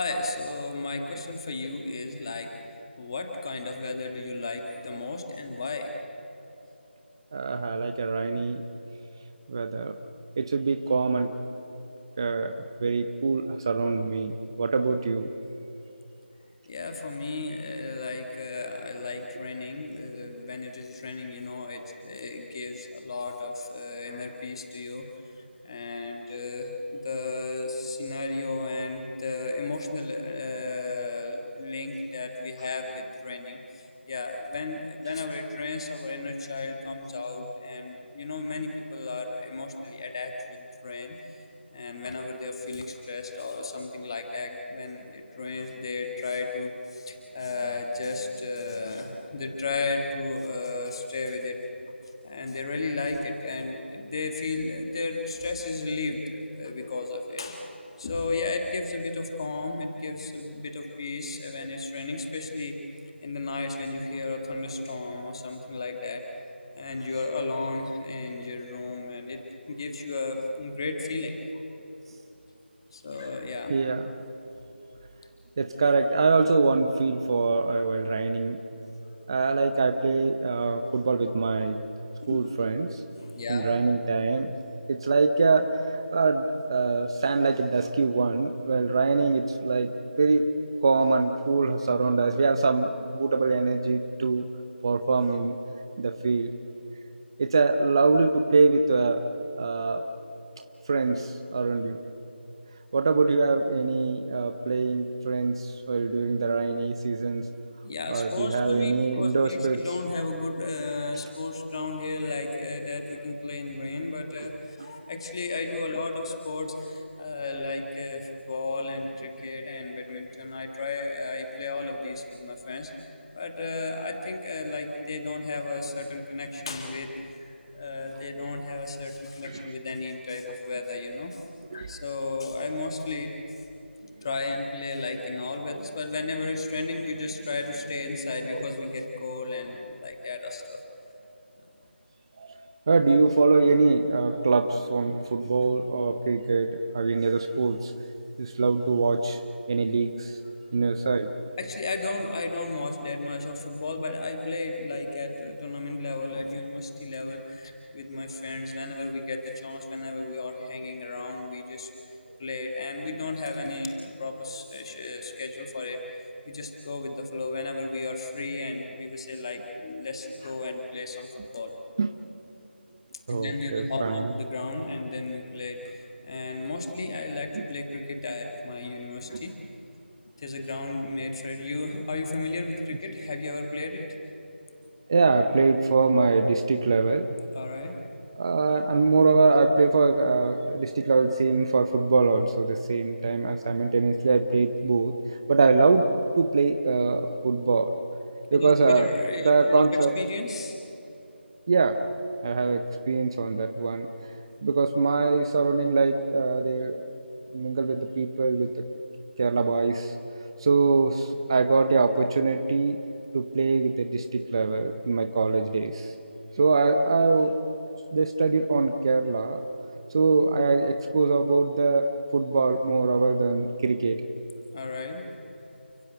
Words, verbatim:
Hi, so my question for you is like, what kind of weather do you like the most and why? uh, I like a rainy weather. It should be calm and uh, very cool surround me. What about you? Yeah, for me, uh, like uh, I like raining. Uh, when it is raining, you know, it, it gives a lot of uh, inner peace to you, and uh, the scenario and the emotional uh, link that we have with raining. Yeah, when whenever it rains, our inner child comes out, and you know, many people are emotionally attached with rain, and whenever they are feeling stressed or something like that, when it rains, they try to uh, just uh, they try to uh, stay with it, and they really like it, and they feel their stress is relieved uh, because of it. So yeah, it gives a bit of calm, it gives a bit of peace uh, when it's raining, especially in the nights when you hear a thunderstorm or something like that, and you are alone in your room, and it gives you a great feeling. So yeah. Yeah, it's correct. I also want feel for uh, while raining. Uh, like I play uh, football with my school friends in Yeah. raining time. It's like a, a, a sand like a dusky one. While raining, it's like very calm and cool surround us. We have some bootable energy to perform in the field. It's a lovely to play with uh, uh, friends around you. What about you? Have any uh, playing friends while during the rainy seasons, Yeah, or do you sports have for me, any because indoor we actually sports? don't have a good uh, sports ground here like uh, that we can play in rain. But uh, actually, I do a lot of sports uh, like uh, football and cricket and badminton. I try, I play all of these with my friends. But uh, I think uh, like they don't have a certain connection with, uh, they don't have a certain connection with any type of weather, you know. So I mostly try and play like in all weathers, but whenever it's trending, we just try to stay inside because we get cold and like that or stuff. Uh, do you follow any uh, clubs on football or cricket or any other sports? Just love to watch any leagues in your side. Actually, I don't I don't watch that much of football, but I played like at uh, tournament level, at university level, with my friends. Whenever we get the chance, whenever we are hanging around, we just play, and we don't have any proper s- uh, sh- uh, schedule for it. We just go with the flow whenever we are free, and we will say like, let's go and play some football. And then we will Okay, hop onto the fine. ground and then we play. And mostly I like to play cricket at my university. There's a ground made for it. You are you familiar with cricket? Have you ever played it? Yeah, I played for my district level. All right. Uh, and moreover, I play for uh, district level, same for football also. The same time, and simultaneously, I played both. But I love to play uh, football Can you because uh, share uh, the your concept. experience? Yeah, I have experience on that one because my surrounding, like uh, they mingle with the people with the Kerala boys. So s- I got the opportunity to play with the district level in my college days. So I, I just studied on Kerala. So I exposed about the football more rather than cricket. All right.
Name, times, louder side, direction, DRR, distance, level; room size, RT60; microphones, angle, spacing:
voice 1, 0.0-5.9 16.7-25.0 25.4-41.4 41.7-51.9 52.2-57.7 58.0-62.8 63.2-66.2 66.7-69.4 69.7-71.6 72.9-73.8 79.0-79.2 82.2-82.6 83.2-83.7 107.5-107.6 107.8-131.4 131.7-133.3 134.2-140.8 150.4-150.5 151.6-161.9 162.4-171.3 171.5-171.7 173.3-179.5 180.4-184.0 187.5-187.9 198.5-200.7 224.7-225.2, left 3 dB, 25° left, 4 dB, 1.7 m, -34 dB
voice 2, 7.3-8.6 9.5-9.9 10.4-11.3 12.2-12.5 12.8-14.3 14.6-15.3 73.7-74.1 75.6-78.6 79.3-81.8 82.3-82.9 83.5-84.5 84.9-85.8 86.1-89.9 90.2-90.4 90.8-94.5 94.8-95.5 96.0-96.5 97.4-99.2 99.6-100.0 100.9-102.0 102.9-107.4 108.1-109.8 131.7-131.8 138.6-138.7 142.4-142.5 142.9-147.9 148.4-149.4 149.7-150.3 150.7-151.3 172.0-172.1 173.3-174.3 179.3-179.4 185.1-187.3 188.4-195.1 195.5-196.1 196.4-197.9 198.5-199.1 199.4-200.1 201.7-202.0 202.4-204.1 204.6-207.0 207.5-208.8 209.4-210.1 210.6-213.0 213.3-216.1 216.6-217.5 218.1-219.6 220.1-224.2, right 4 dB, 25° right, 8 dB, 0.7 m, -23 dB
29.5 x 15.5 x 7.9 m, 3.0 s
figure-of-eight pair, 170°, 6 cm